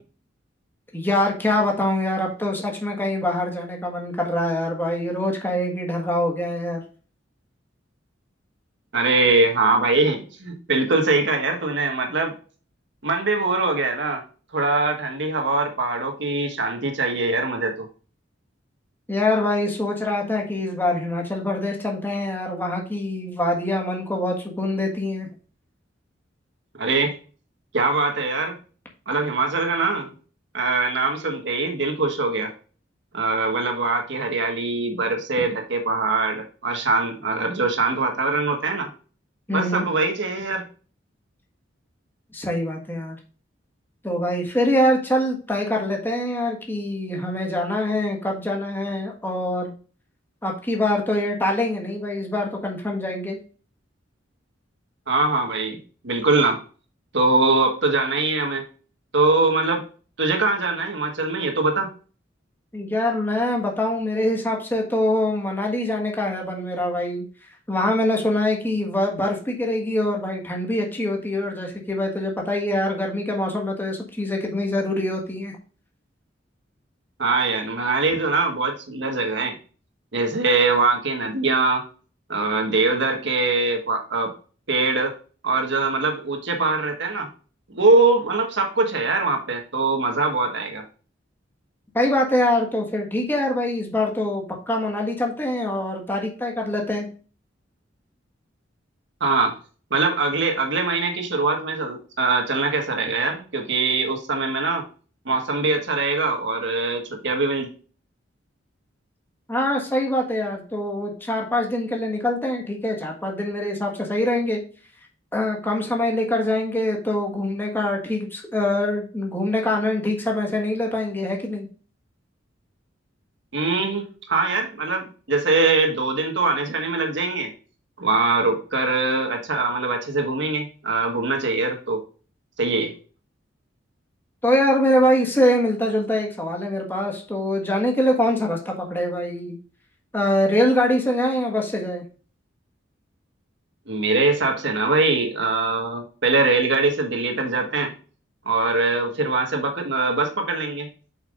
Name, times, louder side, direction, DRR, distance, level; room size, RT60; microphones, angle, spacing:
voice 1, 0.9-6.8 19.1-25.3 39.5-39.8 42.3-43.2 44.0-49.7 50.4-53.4 62.7-67.2 67.7-75.6 91.9-97.1 109.5-114.6 115.3-121.7 134.4-139.5 140.1-142.0, left 1 dB, 10° left, 0 dB, 1.5 m, -24 dB
voice 2, 8.9-12.3 13.0-14.2 14.5-17.9 26.8-27.2 27.7-28.6 29.1-30.1 30.5-32.5 33.1-38.9 39.5-40.6 55.1-55.8 56.0-56.6 57.1-58.6 59.1-59.8 60.2-61.9 77.2-79.5 80.1-81.8 82.3-84.3 84.7-85.2 85.4-87.3 87.7-90.8 99.2-99.5 99.9-104.8 105.2-107.7 123.5-127.5 128.0-132.0 132.6-132.9 143.9-147.9 148.4-150.9, right 3 dB, 65° right, 3 dB, 1.5 m, -22 dB
7.4 x 5.8 x 2.5 m, 0.37 s
head